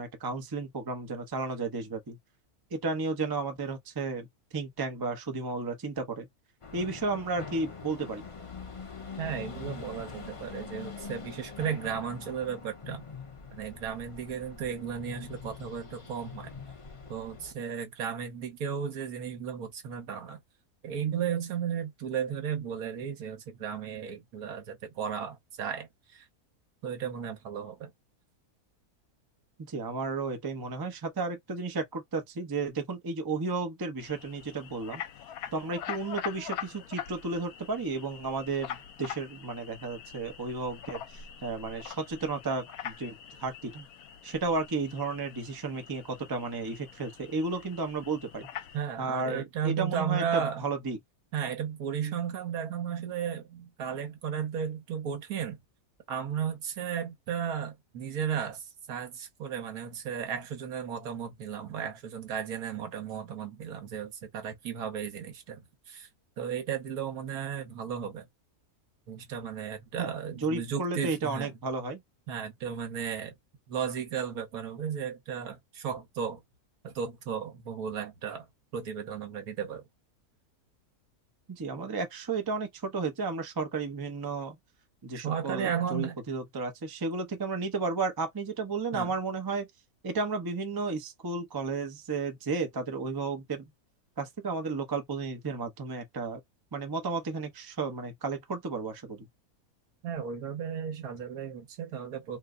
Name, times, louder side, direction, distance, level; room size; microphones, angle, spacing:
voice 1, 0.0-2.2 2.7-4.3 4.5-6.3 6.7-8.2 29.6-35.0 35.5-43.9 44.2-48.5 49.0-51.0 70.0-70.1 70.4-72.0 81.5-84.6 85.0-89.7 90.0-93.7 94.2-96.4 96.7-99.3, right 3 dB, 25° right, 0.4 m, -33 dB
sound 1, 6.6-17.5, left 5 dB, 55° left, 0.3 m, -44 dB
voice 2, 9.2-13.0 13.5-16.5 17.1-20.4 20.8-26.3 26.8-27.9 48.7-50.6 51.3-55.6 56.1-66.1 66.4-68.3 69.1-71.6 72.3-73.3 73.7-76.4 76.8-78.5 78.7-79.8 85.1-86.2 88.9-89.1 100.0-102.4, right 8 dB, 70° right, 1.4 m, -34 dB
sound 2, 34.0-48.8, left 10 dB, 75° left, 1.0 m, -43 dB
2.9 x 2.0 x 3.6 m
omnidirectional pair, 1.6 m